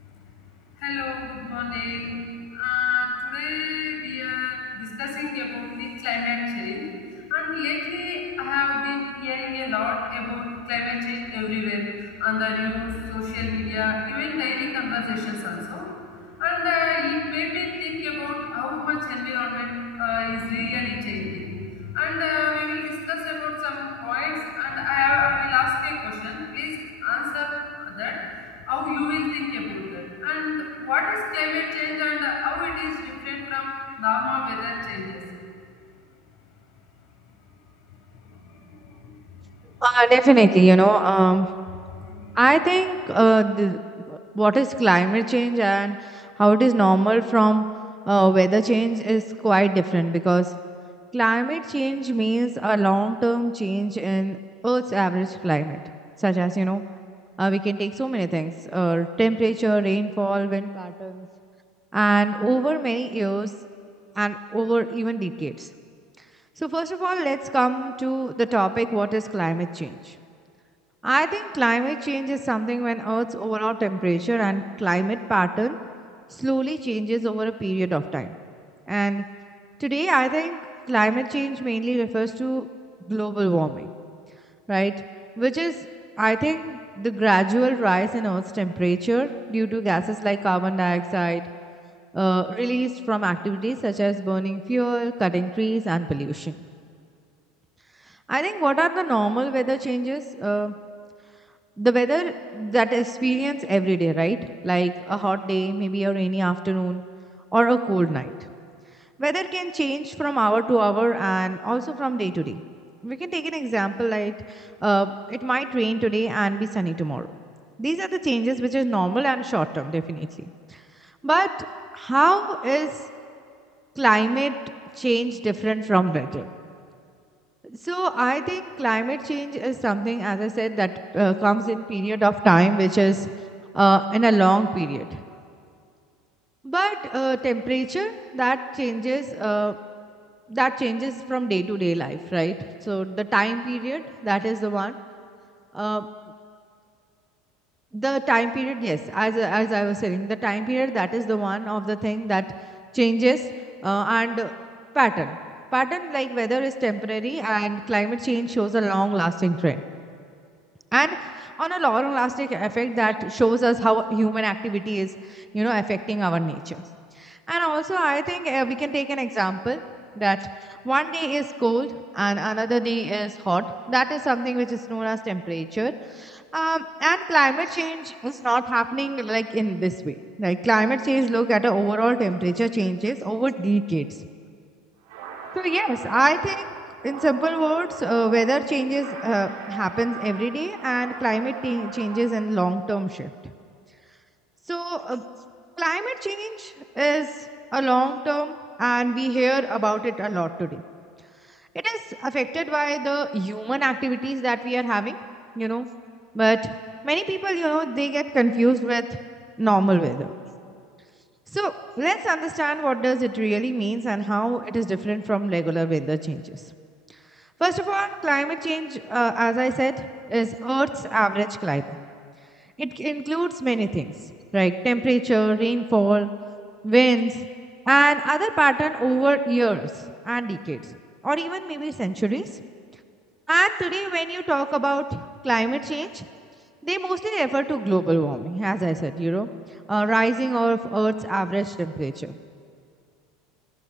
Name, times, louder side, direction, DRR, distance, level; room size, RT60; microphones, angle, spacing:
voice 1, 0.8-6.9 7.3-16.0 16.4-19.7 20.0-26.8 27.0-28.3 28.6-35.2 38.2-39.2 42.0-42.4, left 6 dB, 65° left, 2 dB, 6.3 m, -27 dB
voice 2, 39.8-41.5 42.3-43.8 44.1-47.6 48.1-50.5 51.1-54.4 54.6-55.8 56.2-56.8 57.4-61.3 61.9-63.5 64.2-65.7 66.6-70.1 71.0-75.8 76.3-78.3 78.9-79.2 79.8-80.6 80.9-82.7 83.1-83.9 84.7-84.9 85.4-85.7 86.2-91.5 92.1-96.6 98.3-100.7 101.8-104.4 104.6-107.0 107.5-108.3 109.2-112.6 113.0-117.3 117.8-120.5 121.2-121.5 121.9-122.9 124.0-124.5 125.0-126.5 127.6-133.3 133.7-135.2 136.6-139.8 140.5-142.5 142.9-144.9 145.7-146.1 147.9-152.4 152.9-153.4 153.8-154.5 154.9-155.4 155.7-159.8 160.9-166.8 167.2-169.8 170.2-170.4 170.8-184.1 185.5-186.7 187.0-193.3 194.7-195.2 195.8-197.3 197.7-200.8 201.8-205.2 205.6-205.9 206.3-206.7 207.0-209.0 209.6-210.3 211.5-216.6 217.6-221.8 222.8-224.1 224.5-226.3 226.8-227.4 227.9-229.9 230.2-230.8 231.2-232.5 233.5-236.2 236.8-239.5 239.9-242.4, right 2 dB, 10° right, 11 dB, 0.9 m, -23 dB
sound 1, 185.0-192.5, right 5 dB, 70° right, 6.6 m, -38 dB
25.5 x 22.0 x 6.8 m, 2.3 s
supercardioid pair, 110°, 0 cm